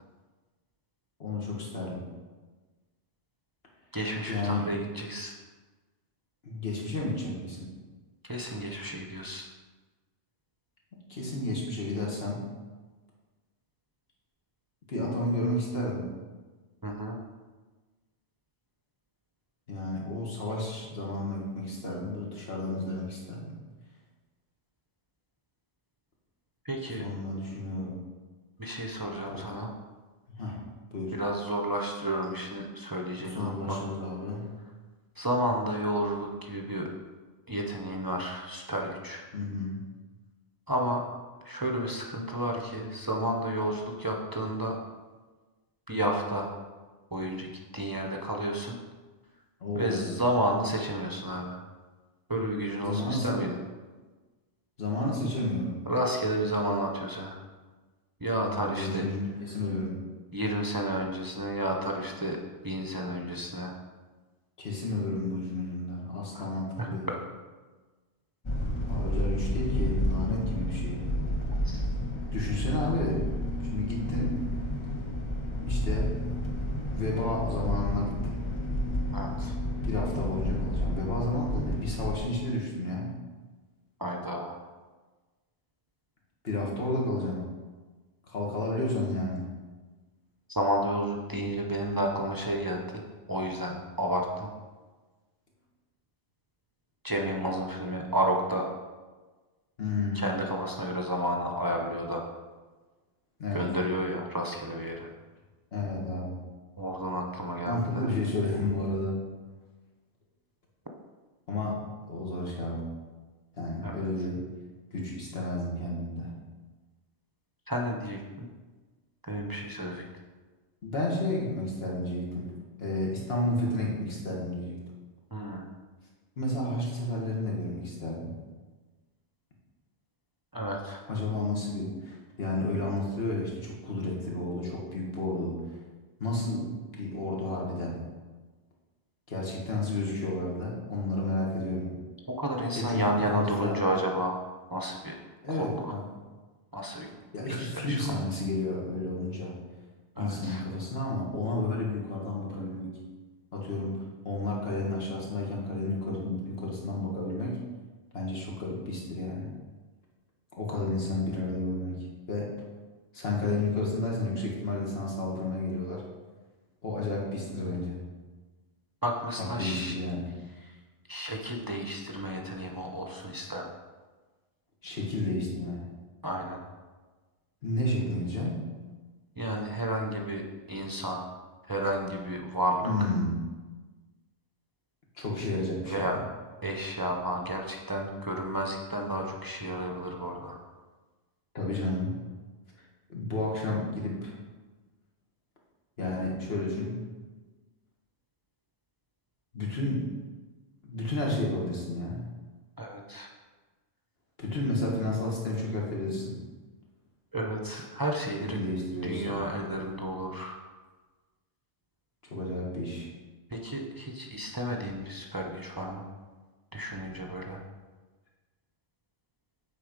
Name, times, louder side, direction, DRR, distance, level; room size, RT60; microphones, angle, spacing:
voice 1, 1.2-2.1 4.3-4.7 6.4-7.7 11.1-12.4 14.9-16.1 19.7-23.6 27.0-28.0 29.3-29.5 30.4-30.6 30.9-31.2 33.3-34.5 39.3-39.8 49.6-50.2 52.8-53.4 54.8-55.8 58.4-60.0 64.6-67.1 68.9-71.0 72.3-73.3 73.6-74.4 75.6-76.2 76.9-78.3 79.8-83.1 86.4-87.4 88.3-89.5 99.8-100.2 103.4-103.7 105.7-106.3 107.6-109.2 111.5-112.8 113.6-114.4 114.9-116.3 120.8-122.5 122.8-124.8 126.4-128.4 131.1-135.6 136.2-136.7 137.0-138.0 139.3-142.0 142.8-143.8 145.4-146.0 147.3-149.6 150.2-152.9 153.5-154.0 154.2-157.6 158.1-159.5 160.6-162.0 162.3-162.5 163.1-166.0 166.8-168.0 169.4-170.3 174.8-175.9 177.6-178.6 182.8-183.4 185.2-186.2 191.5-192.2 193.1-194.3 196.0-197.0 199.5-200.1 200.8-202.3 204.4-206.3 208.5-209.3 212.3-213.1, left 2 dB, 70° left, -3 dB, 1.8 m, -31 dB
voice 2, 3.9-5.3 8.3-9.5 16.8-17.2 26.6-27.0 28.6-29.7 31.1-33.8 35.2-36.9 37.5-39.3 40.7-41.0 41.4-44.8 45.9-46.5 47.1-48.8 49.7-51.6 52.3-53.6 55.9-57.4 58.2-59.1 60.3-63.7 66.3-66.4 66.8-66.9 71.5-71.8 79.1-79.6 84.0-84.6 90.5-93.0 93.3-94.5 97.0-98.7 100.1-102.2 103.5-105.1 106.8-108.1 113.8-114.1 117.7-118.5 119.2-120.1 125.3-125.7 130.5-131.0 142.3-144.4 144.7-145.2 145.5-145.9 146.7-147.1 147.5-148.1 150.2-150.6 169.0-170.0 170.6-170.7 171.1-173.7 176.2-176.6 179.4-180.4 180.7-181.2 181.7-182.9 185.9-186.2 186.6-190.6 202.8-203.3 207.3-208.6 209.0-210.6 213.5-216.1 216.7-217.6, right 1 dB, 25° right, 1 dB, 0.6 m, -31 dB
sound 1, 68.4-82.2, equal, 30° left, 0.7 m, -31 dB
7.9 x 4.4 x 5.1 m, 1.3 s
omnidirectional pair, 1.1 m